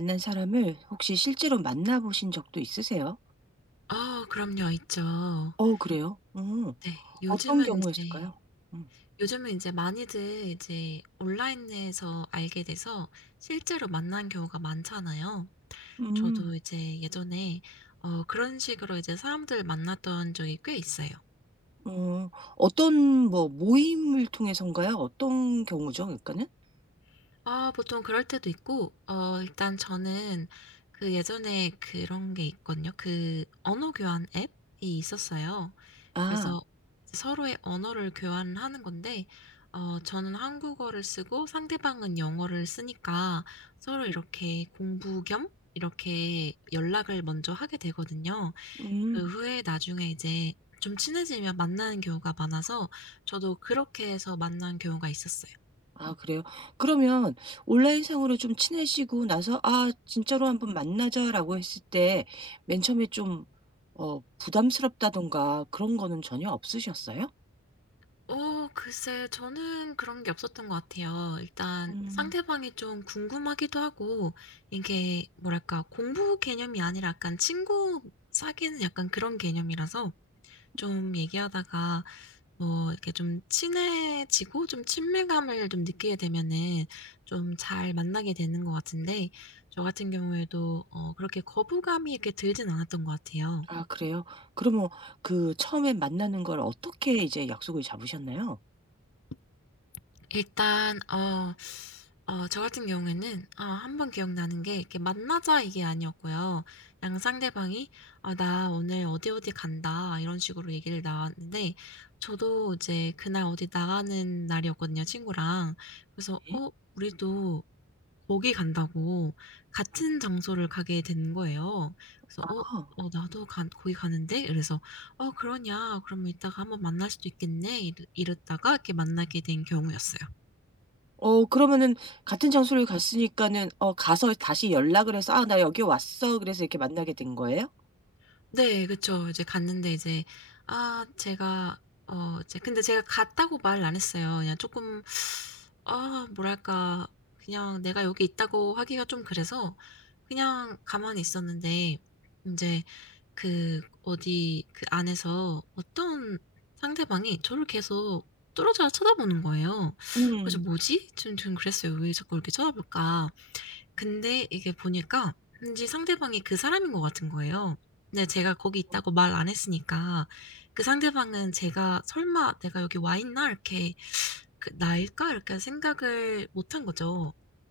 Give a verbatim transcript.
만난 사람을 혹시 실제로 만나 보신 적도 있으세요? 아 그럼요. 있죠. 어 그래요? 어. 네. 어떤 요즘은 인제 경우였을까요? 음. 요즘은 인제 많이들 이제 온라인에서 알게 돼서 실제로 만난 경우가 많잖아요. 음. 저도 이제 예전에 어 그런 식으로 이제 사람들을 만났던 적이 꽤 있어요. 어. 어떤 뭐 모임을 통해선가요? 어떤 경우죠 그러니까는? 아 보통 그럴 때도 있고 어 일단 저는 그 예전에 그런 게 있거든요. 그 언어 교환 앱이 있었어요. 아. 그래서 서로의 언어를 교환하는 건데 어 저는 한국어를 쓰고 상대방은 영어를 쓰니까 서로 이렇게 공부 겸 이렇게 연락을 먼저 하게 되거든요. 그 음. 후에 나중에 이제 좀 친해지면 만나는 경우가 많아서 저도 그렇게 해서 만난 경우가 있었어요. 아 그래요? 그러면 온라인상으로 좀 친해지고 나서 '아 진짜로 한번 만나자.'라고 했을 때 맨 처음에 좀 어 부담스럽다든가 그런 거는 전혀 없으셨어요? 어 글쎄 저는 그런 게 없었던 것 같아요. 일단 음. 상대방이 좀 궁금하기도 하고 이게 뭐랄까 공부 개념이 아니라 약간 친구 사귀는 약간 그런 개념이라서 좀 얘기하다가 뭐 이렇게 좀 친해지고 좀 친밀감을 좀 느끼게 되면은 좀 잘 만나게 되는 것 같은데 저 같은 경우에도 어 그렇게 거부감이 이렇게 들진 않았던 것 같아요. 아 그래요? 그러면 그 처음에 만나는 걸 어떻게 이제 약속을 잡으셨나요? 일단 어 어 저 같은 경우에는 아 한 번 기억나는 게 이렇게 만나자 이게 아니었고요. 그냥 상대방이 "아 나 오늘 어디 어디 간다." 이런 식으로 얘기를 나왔는데 저도 이제 그날 어디 나가는 날이었거든요 친구랑. 그래서 네. "어 우리도 거기 간다."고 같은 장소를 가게 된 거예요. 그래서 "어 아. 어 나도 간 거기 가는데?" 이래서 "어 그러냐? 그러면 이따가 한번 만날 수도 있겠네." 이랬 이랬다가 이렇게 만나게 된 경우였어요. 어 그러면은 같은 장소를 갔으니까는 어 가서 다시 연락을 해서 "아 나 여기 왔어." 그래서 이렇게 만나게 된 거예요? 네 그쵸. 이제 갔는데 이제 아 제가 어 이제 근데 제가 갔다고 말을 안 했어요. 그냥 쪼끔 아 뭐랄까 그냥 내가 여기 있다고 하기가 좀 그래서 그냥 가만히 있었는데 인제 그 어디 그 안에서 어떤 상대방이 저를 계속 뚫어져라 쳐다보는 거예요. 그래서 음. '뭐지?' 전 전 그랬어요. '왜 자꾸 이렇게 쳐다볼까?' 근데 이게 보니까 왠지 상대방이 그 사람인 것 같은 거예요. 근데 제가 거기 있다고 말 안 했으니까 그 상대방은 제가 '설마 내가 여기 와 있나?' 이렇게 그 '나일까?' 이렇게 생각을 못 한 거죠.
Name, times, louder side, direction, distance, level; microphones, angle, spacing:
voice 1, 0.0-3.2 5.6-6.8 7.3-8.3 8.7-8.9 16.0-16.5 21.8-26.5 36.1-36.6 44.1-44.2 48.8-49.3 56.0-63.4 64.0-67.3 71.9-72.3 93.7-98.6 116.5-116.6 122.4-122.9 131.2-137.7 160.1-160.6, right 1 dB, 25° right, 3.0 m, -27 dB
voice 2, 3.9-5.5 6.8-8.3 9.2-13.1 13.5-15.9 16.2-17.7 18.0-21.2 27.5-30.7 31.0-34.5 34.8-35.7 36.3-36.6 37.1-39.3 39.7-45.5 45.8-48.9 49.1-50.5 50.8-55.5 68.3-80.1 80.8-82.3 82.6-89.5 89.8-93.7 100.3-102.0 102.3-106.8 107.0-107.9 108.2-117.6 118.3-121.9 122.5-122.6 123.0-130.3 138.5-141.8 142.1-145.6 145.9-147.1 147.5-149.7 150.3-152.0 152.4-153.1 153.4-155.6 156.0-156.4 156.8-158.2 158.6-165.3 165.6-167.8 168.1-177.3, left 2 dB, 75° left, 5.1 m, -31 dB
head